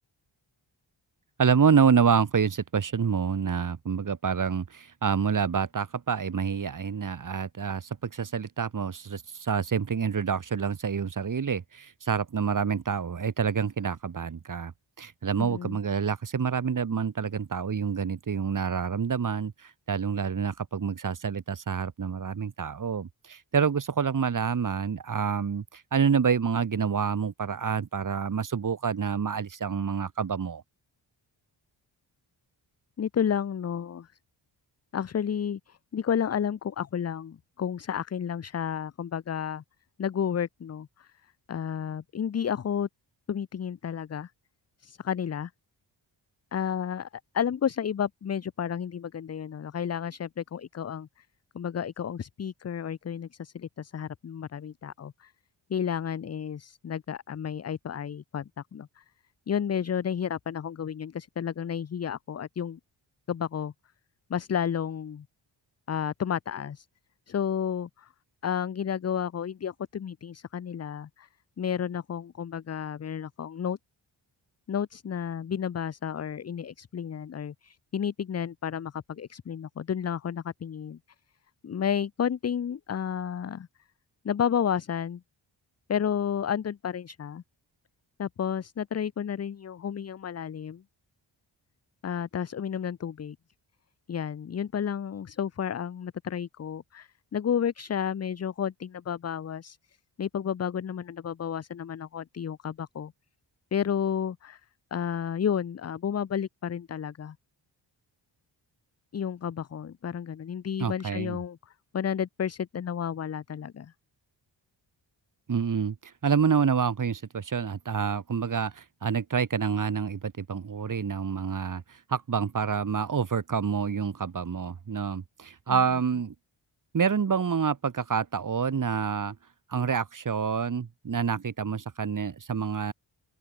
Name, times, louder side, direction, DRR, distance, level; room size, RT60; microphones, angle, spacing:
voice 1, 1.4-14.7 15.0-30.6 110.8-111.4 115.5-121.8 122.1-126.3 126.9-129.4 129.7-132.9, right 6 dB, 45° right, 1.3 m, -27 dB
voice 2, 15.4-15.8 33.0-34.1 34.9-39.6 40.0-41.1 41.5-42.9 43.3-44.3 44.8-45.5 46.5-47.1 47.3-51.2 51.5-55.3 55.7-59.0 59.5-62.8 63.3-63.7 64.3-65.3 65.9-66.9 67.3-68.1 68.4-71.3 71.6-73.8 74.7-81.0 81.6-83.7 84.2-85.2 85.9-87.4 88.2-90.8 92.0-93.4 94.1-99.8 100.2-103.1 103.7-104.6 104.9-107.4 109.1-111.6 111.9-113.9 125.7-125.8, left 8 dB, 35° left, 0.5 m, -31 dB
open air
wide cardioid pair, 125°, 45 cm